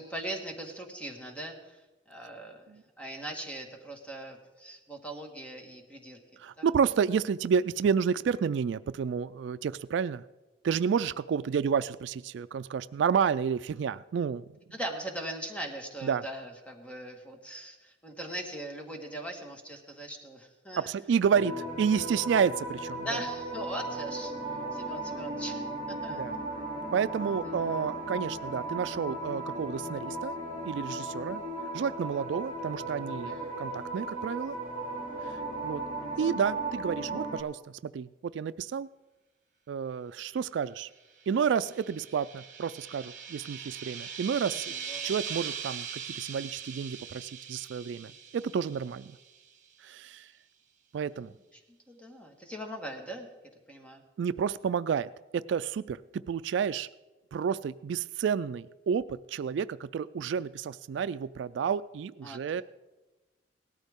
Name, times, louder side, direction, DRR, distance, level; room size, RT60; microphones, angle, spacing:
voice 1, 0.0-1.8 2.1-2.7 3.0-6.2 6.6-6.7 14.7-20.9 23.0-24.3 24.7-26.2 33.2-33.5 35.0-35.4 44.3-45.1 48.0-48.1 51.1-51.3 51.9-53.3 53.7-54.0 62.2-62.6, right 1 dB, 5° left, 2 dB, 1.6 m, -40 dB
voice 2, 6.4-10.2 10.6-14.5 16.0-16.2 20.7-23.2 26.1-26.4 26.9-30.4 30.6-31.4 31.7-34.6 35.2-35.3 35.6-35.8 36.2-38.9 39.7-40.9 41.3-44.7 45.0-49.1 49.8-50.3 50.9-51.3 54.2-56.0 56.3-56.9 57.3-62.6, right 7 dB, 75° right, 16 dB, 0.3 m, -30 dB
sound 1, 21.3-37.4, right 2 dB, 45° left, 3.1 m, -36 dB
sound 2, 41.2-49.5, right 7 dB, 45° right, 1.9 m, -41 dB
18.0 x 13.0 x 3.6 m, 1.1 s
head